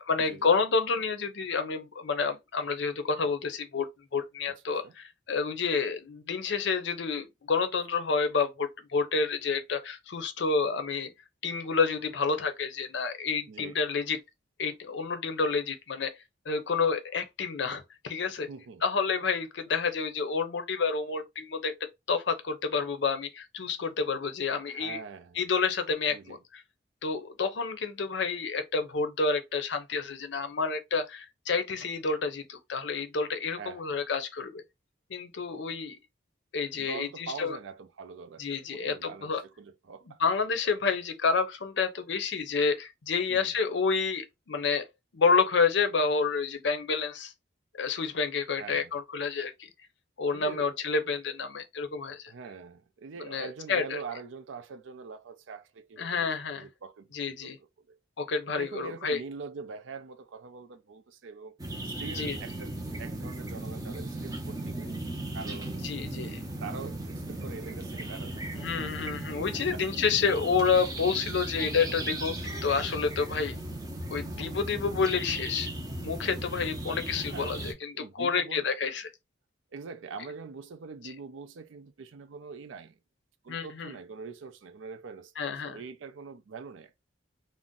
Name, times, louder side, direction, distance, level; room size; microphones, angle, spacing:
voice 1, 0.1-11.1 11.4-14.2 14.6-16.1 16.5-18.5 18.8-21.7 22.1-25.0 25.4-26.6 27.0-34.6 35.1-36.0 36.5-37.6 38.4-39.4 40.2-44.8 45.1-47.3 47.7-49.5 50.2-52.2 53.2-54.0 56.0-56.7 57.1-57.6 58.2-59.2 62.1-62.4 65.8-66.4 68.6-73.6 74.1-75.7 76.0-79.0 81.0-81.1 83.5-83.9 85.4-85.8, left 5 dB, 65° left, 0.5 m, -29 dB
voice 2, 4.5-4.9 13.5-13.8 18.5-18.8 24.7-25.5 26.1-26.4 33.6-34.0 36.8-40.2 43.3-43.5 48.6-48.9 50.3-50.7 52.3-56.3 56.6-58.0 58.5-61.6 61.8-64.9 65.3-65.9 66.6-68.8 69.5-69.8 77.2-77.6 77.9-78.8 79.7-83.0 83.4-87.0, right 4 dB, 75° right, 0.4 m, -44 dB
sound 1, 61.6-77.7, right 1 dB, 20° right, 0.5 m, -37 dB
2.6 x 2.1 x 3.6 m
head